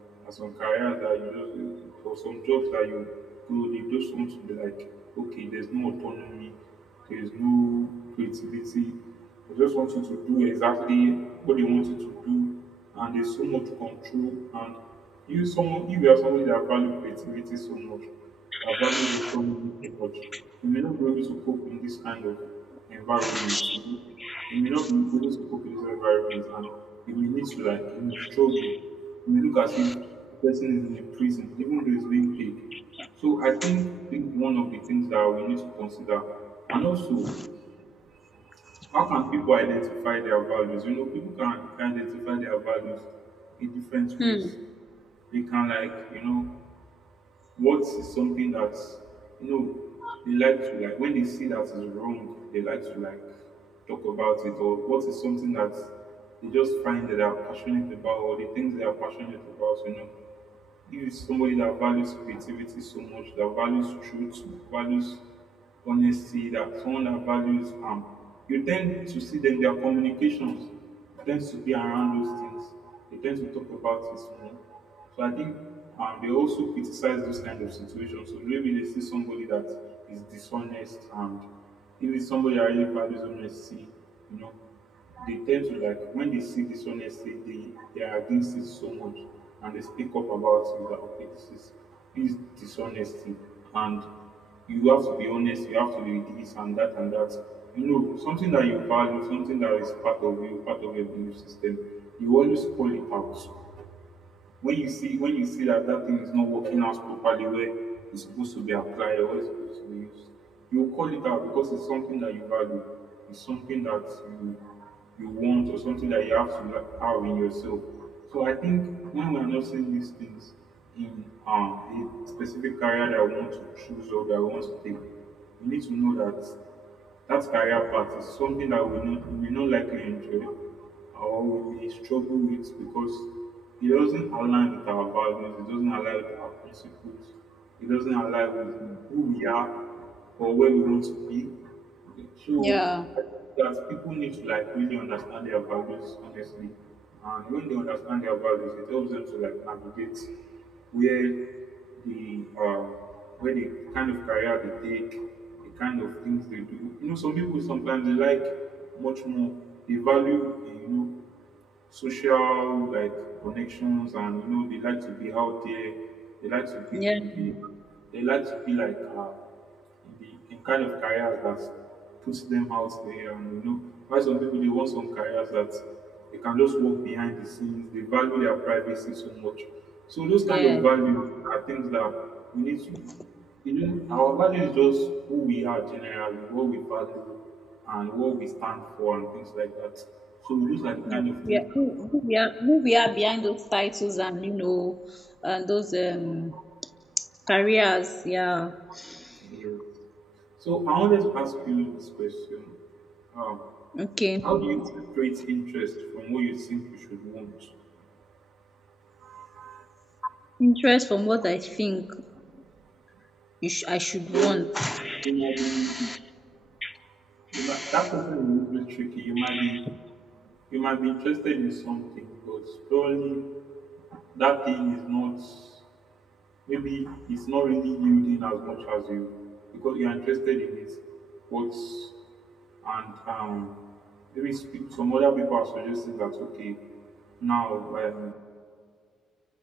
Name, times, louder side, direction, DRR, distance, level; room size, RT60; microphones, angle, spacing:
voice 1, 0.3-1.7 2.0-3.1 3.5-4.7 5.2-6.5 7.1-7.9 8.2-8.9 9.5-12.5 12.9-14.7 15.3-18.0 18.6-20.1 20.6-22.4 22.9-24.0 24.5-26.7 27.1-28.7 29.3-30.0 30.4-32.6 33.2-36.2 36.7-37.3 38.9-43.0 43.6-44.4 45.3-46.5 47.6-48.7 49.4-49.7 50.2-53.1 53.9-55.7 56.4-60.0 60.9-65.1 65.8-68.0 68.5-70.6 71.3-72.6 73.1-74.0 74.4-74.6 75.2-75.6 76.0-79.6 80.1-81.4 82.0-83.8 84.3-84.5 85.2-89.1 89.6-91.3 92.1-92.4 92.6-93.4 93.7-94.0 94.7-97.3 97.7-101.3 101.6-101.8 102.2-103.3 104.6-107.7 108.1-110.1 110.7-112.8 113.3-114.6 115.2-117.8 118.3-120.4 121.0-122.1 122.4-123.5 123.8-125.0 125.6-126.3 127.3-130.5 131.1-133.2 133.8-136.5 137.0-137.2 137.8-138.7 139.1-139.7 140.4-141.5 142.2-142.8 143.6-146.7 147.2-150.1 150.9-151.4 152.0-152.9 153.4-155.0 155.8-158.4 159.0-159.5 159.9-161.1 162.0-163.1 163.4-165.9 166.4-167.5 168.1-169.3 170.1-171.6 172.3-173.8 174.1-175.7 176.3-179.5 180.2-182.1 182.5-183.1 183.6-185.0 185.3-187.3 187.9-189.9 190.4-191.6 199.5-199.8 200.6-202.6 203.3-203.6 204.4-204.8 205.2-206.8 207.1-207.5 209.3-209.8 214.3-214.5 215.2-215.9 217.5-219.8 220.7-222.6 222.9-223.4 224.3-225.3 226.7-229.3 229.7-230.8 231.5-232.1 232.8-233.7 234.3-236.8 237.4-238.3, right 6 dB, 85° right, 3 dB, 1.7 m, -27 dB
voice 2, 18.5-19.3 23.2-23.8 24.2-24.6 28.2-28.3 33.0-33.1 36.7-36.8 44.2-44.5 50.0-50.1 138.8-139.0 142.6-143.1 166.9-167.5 180.5-180.8 191.1-195.0 195.4-196.5 197.5-199.2 203.9-204.5 210.6-212.0 213.6-216.2 216.8-216.9 217.5-218.0 219.4-219.8, left 1 dB, 5° left, 10 dB, 0.7 m, -26 dB
29.5 x 24.5 x 6.3 m, 2.1 s
cardioid pair, 90°, 0 cm